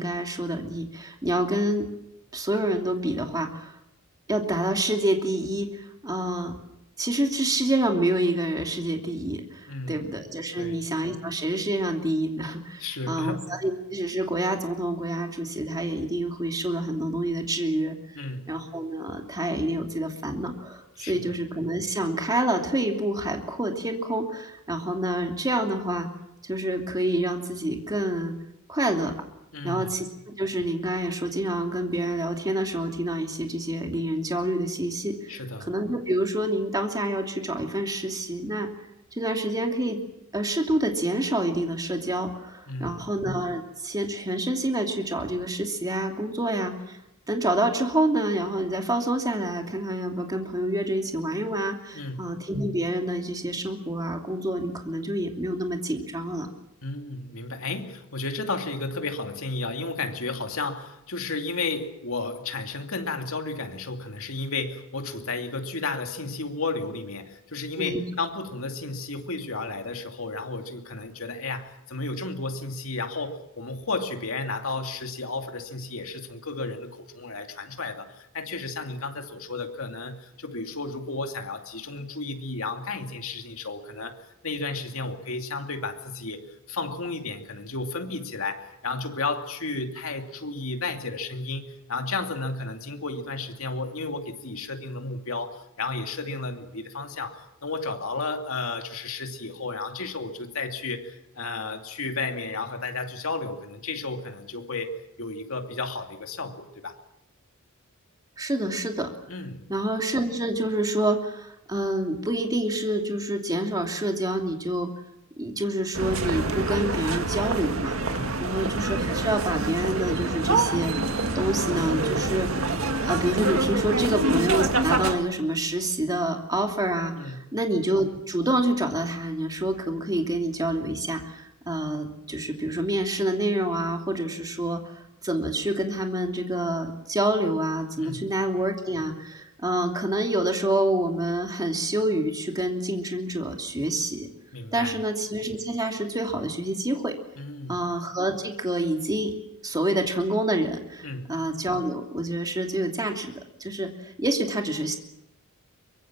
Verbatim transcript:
刚才说的，你你要跟所有人都比的话，要达到世界第一，呃，其实这世界上没有一个人世界第一，对不嗯，对？就是你对，想一想，谁是世界上第一呢？是的，啊，我相信即使是国家总统、国家主席，他也一定会受到很多东西的制约，嗯，然后呢，他也一定有自己的烦恼，所以是的，就是可能想开了，退一步海阔天空，然后呢，这样的话就是可以让自己更快乐吧。然后其嗯，次就是您刚才也说，经常跟别人聊天的时候听到一些这些令人焦虑的信息，是的，可能就比如说您当下要去找一份实习，那这段时间可以呃适度的减少一定的社交，然嗯，后呢，先全身心的去找这个实习啊、工作呀。等找到之后呢，然后你再放松下来，看看要不要跟朋友约着一起玩一玩，嗯。啊，听听别人的这些生活啊、工作，你可能就也没有那么紧张了。嗯，明白。哎，我觉得这倒是一个特别好的建议啊，因为我感觉好像就是因为我产生更大的焦虑感的时候，可能是因为我处在一个巨大的信息涡流里面，就是因为嗯当不同的信息汇聚而来的时候，然后我就可能觉得，哎呀，怎么有这么多信息？然后我们获取别人拿到实习 offer 的信息，也是从各个人的口中来传出来的。但确实像您刚才所说的，可能就比如说，如果我想要集中注意力，然后干一件事情的时候，可能那一段时间我可以相对把自己放空一点，可能就封闭起来，然后就不要去太注意外界的声音，然后这样子呢，可能经过一段时间，我因为我给自己设定了目标，然后也设定了努力的方向，等我找到了呃就是实习以后，然后这时候我就再去呃去外面，然后和大家去交流，可能这时候可能就会有一个比较好的一个效果，对吧？是的，是的，嗯然后甚至就是说，嗯，不一定是就是减少社交，你就你就是说你不跟别人交流嘛，然后就是还是要把别人的就是这些东西呢，就是呃，比如说你听说这个朋友拿到了一个什么实习的 offer 啊，嗯那你就主动去找到他，你说可不可以跟你交流一下，呃，就是比如说面试的内容啊，或者是说怎么去跟他们这个交流啊，怎么去 嗯 networking 啊，呃，可能有的时候我们很羞于去跟竞争者学习，明白，但是呢，其实是恰恰是最好的学习机会，嗯呃，和这个已经所谓的成功的人，嗯。呃，交流，我觉得是最有价值的，就是也许他只是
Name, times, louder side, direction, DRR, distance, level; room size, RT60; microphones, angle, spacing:
voice 1, 0.0-1.9 2.3-3.7 4.3-6.5 7.0-26.1 26.4-28.3 28.7-29.1 29.6-30.1 30.4-38.7 39.1-40.0 40.3-47.0 47.3-56.5 67.8-68.0 108.4-109.1 109.7-114.9 115.4-120.9 121.3-122.5 123.1-144.3 144.7-147.1 147.7-149.4 149.6-155.0, right 1 dB, 20° right, 4 dB, 2.8 m, -27 dB
voice 2, 9.7-10.0 10.6-10.8 12.8-13.6 18.1-18.5 21.0-21.4 29.5-29.9 35.3-35.7 42.7-43.0 51.9-52.3 56.8-84.2 84.4-107.0 109.3-109.7 118.1-118.4 127.1-127.5 137.9-138.3 144.5-145.0 147.4-147.8 151.0-151.3, left 3 dB, 75° left, 5 dB, 2.6 m, -33 dB
sound 1, 115.9-125.1, right 2 dB, 75° right, 2.0 m, -26 dB
24.0 x 23.0 x 7.5 m, 0.82 s
head